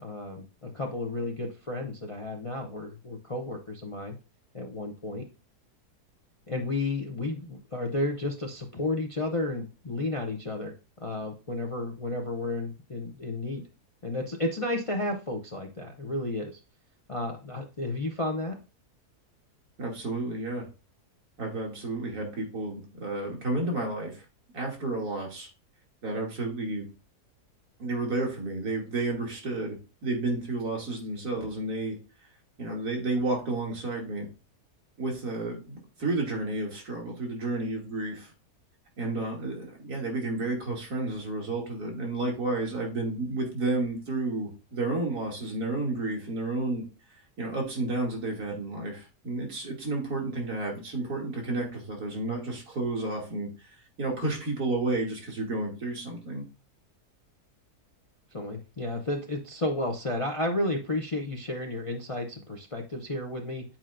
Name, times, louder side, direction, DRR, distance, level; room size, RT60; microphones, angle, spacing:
voice 1, 0.0-4.2 4.5-5.2 6.5-10.7 11.0-13.6 14.0-16.6 17.1-18.6 58.3-63.6, left 2 dB, 55° left, 1 dB, 0.3 m, -32 dB
voice 2, 19.8-20.6 21.4-24.3 24.5-25.5 26.0-26.8 27.8-32.0 32.6-34.3 35.0-38.3 39.0-46.8 47.4-56.4, right 2 dB, 70° right, 0 dB, 2.9 m, -31 dB
8.9 x 4.4 x 2.5 m, 0.31 s
omnidirectional pair, 1.7 m